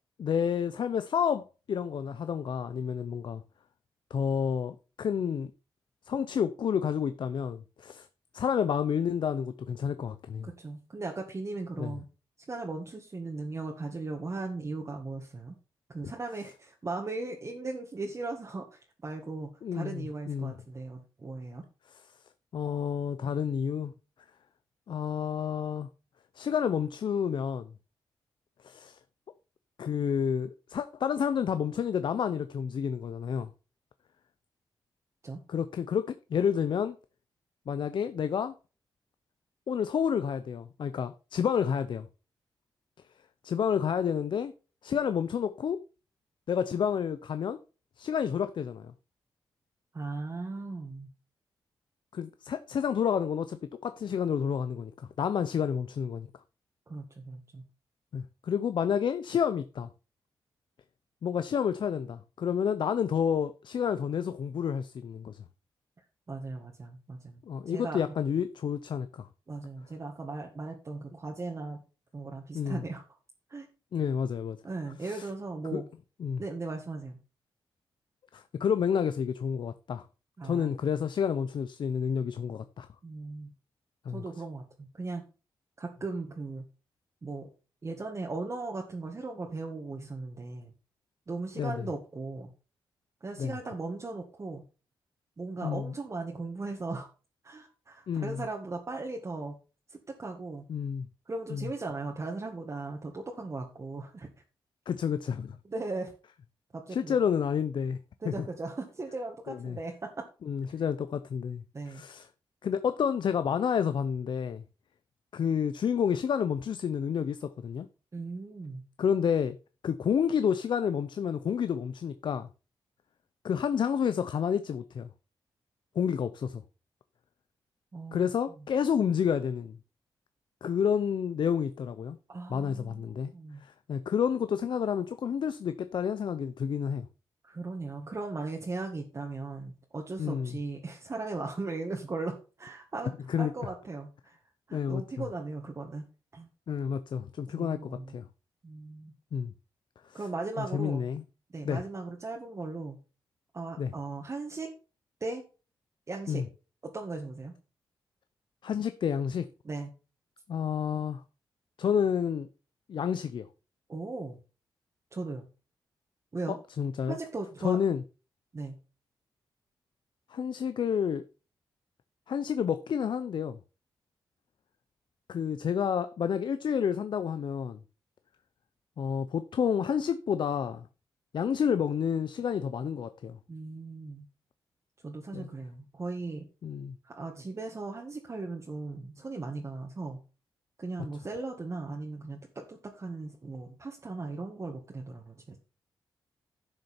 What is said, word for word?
내 삶의 사업 이런 거는 하던가 아니면은 뭔가 더 큰 성취 욕구를 가지고 있다면 사람의 마음을 읽는다는 것도 괜찮을 것 같긴 해요. 그쵸. 근데 아까 비님은 네. 그럼 시간을 멈출 수 있는 능력을 가지려고 한 이유가 뭐였어요? 그 사람의 마음을 읽- 읽는 게 싫어서 말고 다른 음, 이유가 있을 것 음. 같은데요. 뭐예요? 어, 다른 이유? 아, 시간을 멈추면 그 사- 다른 사람들은 다 멈췄는데 나만 이렇게 움직이는 거잖아요. 그죠? 그렇게 그렇게 예를 들면 만약에 내가 오늘 서울을 가야 돼요. 아, 그러니까 지방을 가야 돼요. 지방을 가야 되는데 시간을 멈춰놓고 내가 지방을 가면 시간이 조락되잖아요. 아, 그 세, 세상 돌아가는 건 어차피 똑같은 시간으로 돌아가는 거니까. 나만 시간을 멈추는 거니까. 그렇죠, 그렇죠. 네. 그리고 만약에 시험이 있다. 뭔가 시험을 쳐야 된다. 그러면은 나는 더 시간을 더 내서 공부를 할 수 있는 거죠. 맞아요, 맞아요, 맞아요. 어, 이것도 제가, 약간 유, 좋지 않을까. 맞아요. 제가 아까 말, 말했던 그 과제나 그런 거랑 음, 비슷하네요. 네, 맞아요, 맞아요. 네, 예를 들어서 그, 뭐, 음, 네, 네, 말씀하세요. 그런 맥락에서 이게 좋은 것 같다. 아, 저는 그래서 시간을 멈출 수 있는 능력이 좋은 것 같다. 음, 라는 저도 거죠. 그런 것 같아요. 그냥 가끔 그, 뭐, 예전에 언어 같은 걸 새로운 걸 배우고 있었는데, 너무 시간도 네네. 없고, 그냥 시간을 네. 딱 멈춰놓고, 뭔가 음, 엄청 많이 공부해서 다른 음, 사람보다 빨리 더 습득하고, 음, 그러면 좀 음. 재밌잖아요. 다른 사람보다 더 똑똑한 것 같고. 그쵸, 그쵸. 네, 갑자기. 실제로는 아닌데. 그죠, 그죠. 실제로는 네네. 똑같은데. 음, 실제로는 똑같은데. 네. 근데 어떤 제가 만화에서 봤는데, 그 주인공이 시간을 멈출 수 있는 능력이 있었거든요. 음, 그런데 그 공기도 시간을 멈추면 공기도 멈추니까 그 한 장소에서 가만히 있지 못해요. 공기가 없어서. 어, 그래서 계속 움직여야 되는 그런 내용이 있더라고요. 아, 만화에서 봤는데. 네, 그런 것도 생각을 하면 조금 힘들 수도 있겠다는 생각이 들기는 해요. 그러네요. 그럼 만약에 제약이 있다면 어쩔 수 음, 없이 사람의 마음을 읽는 걸로 할 것 그러니까. 같아요. 네, 너무 맞죠. 피곤하네요, 그거는. 네, 맞죠. 좀 피곤할 것 음, 같아요. 음. 음, 그럼 어, 마지막으로, 재밌네. 네, 네, 마지막으로 짧은 걸로, 어, 네. 어, 한식 대 음, 양식. 어떤 거 좋으세요? 한식 대 양식. 네. 아, 저는 양식이요. 오, 저도요. 어, 왜요? 진짜요? 한식 더 좋아, 저는 네. 한식을, 한식을 먹기는 하는데요. 그, 제가 만약에 일주일을 산다고 하면, 어, 보통 한식보다 양식을 먹는 시간이 더 많은 것 같아요. 음, 저도 사실 네. 그래요. 거의, 음, 아, 집에서 한식하려면 좀 손이 많이 가서, 그냥 뭐 맞죠. 샐러드나 아니면 그냥 뚝딱뚝딱 하는 뭐 파스타나 이런 걸 먹게 되더라고요, 집에서.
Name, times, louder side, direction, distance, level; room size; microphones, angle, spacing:
voice 1, 0.2-3.4 4.1-5.5 6.1-8.1 8.3-10.5 11.8-11.9 19.6-20.5 21.9-22.0 22.5-23.9 24.9-25.9 26.4-27.7 28.6-29.0 29.8-33.5 35.5-37.0 37.7-38.5 39.7-42.1 43.4-44.5 44.8-45.8 46.5-47.6 48.0-48.9 52.1-56.3 58.1-59.9 61.2-65.4 67.5-69.3 72.5-72.8 73.9-74.6 75.0-75.3 75.7-75.8 76.2-76.4 78.3-80.1 80.4-82.9 84.0-84.2 91.6-91.9 93.4-93.5 95.6-95.9 98.1-98.4 100.7-101.1 101.5-101.7 104.9-105.6 106.9-108.0 108.2-108.3 109.5-109.8 110.5-112.3 112.6-114.6 115.3-117.9 119.0-119.6 119.8-122.5 123.4-125.1 125.9-126.6 128.1-129.8 130.6-132.2 132.5-133.3 133.6-137.0 140.2-140.6 143.3-143.5 144.7-145.2 146.7-148.3 149.3-149.5 150.1-150.2 150.6-151.2 151.6-151.8 153.8-153.9 156.3-156.4 158.6-159.5 160.5-161.2 161.8-162.5 162.9-163.5 166.5-167.2 167.6-168.0 170.3-171.2 172.3-173.6 175.3-177.8 179.0-180.9 181.3-183.4 185.3-185.5 186.6-186.9, left 7 dB, 65° left, 0.7 m, -30 dB
voice 2, 10.4-12.0 12.5-15.5 15.9-21.6 35.2-35.4 49.9-51.1 56.9-57.6 66.3-68.0 69.5-71.8 72.1-73.0 73.5-73.7 74.6-75.9 76.4-77.2 80.4-80.8 83.0-83.5 84.1-85.2 85.8-86.6 87.2-87.5 87.8-90.7 91.3-92.5 93.2-94.6 95.4-97.1 97.4-99.6 99.9-100.7 101.3-104.3 105.7-106.1 106.7-107.2 108.2-110.3 111.7-112.0 118.1-118.8 127.9-128.3 132.3-133.6 137.4-144.4 144.7-146.1 146.3-146.5 147.6-148.2 148.6-149.1 150.1-151.1 151.5-153.0 153.5-154.7 155.2-155.4 156.1-156.4 156.8-157.5 159.6-159.9 163.9-164.4 165.1-165.5 166.3-166.6 167.1-167.8 168.5-168.8 183.5-184.3 185.0-186.5 187.0-190.2 190.8-195.6, right 3 dB, 35° right, 1.8 m, -38 dB
11.5 x 6.5 x 4.4 m
cardioid pair, 100°, 9 cm